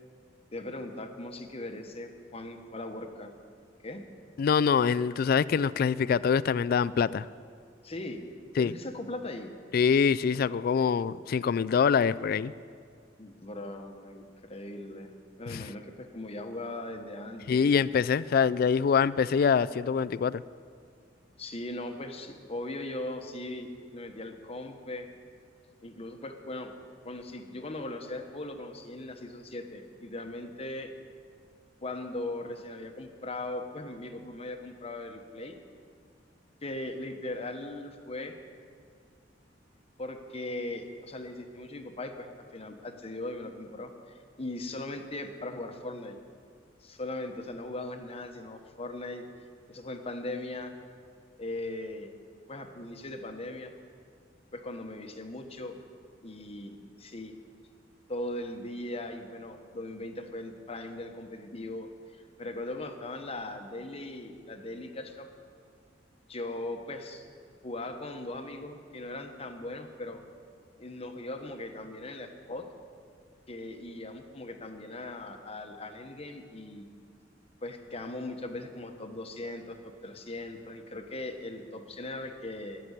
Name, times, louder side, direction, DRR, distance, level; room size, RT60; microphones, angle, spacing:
voice 1, 0.5-3.3 3.8-4.0 7.8-8.2 8.5-9.5 13.2-15.1 15.4-17.8 21.4-25.1 25.8-26.7 27.0-30.9 31.8-35.6 36.6-38.4 40.0-46.2 46.8-49.2 49.7-50.7 51.4-52.1 52.5-53.7 54.5-55.8 56.2-57.4 58.1-65.3 66.3-67.3 67.6-70.2 70.8-72.7 73.5-76.9 77.6-82.8, left 2 dB, 35° left, 5 dB, 1.0 m, -39 dB
voice 2, 4.4-7.3 8.6-8.7 9.7-12.5 15.5-15.6 17.5-20.4, left 6 dB, 50° left, 17 dB, 0.3 m, -25 dB
14.5 x 6.0 x 9.8 m, 2.2 s
head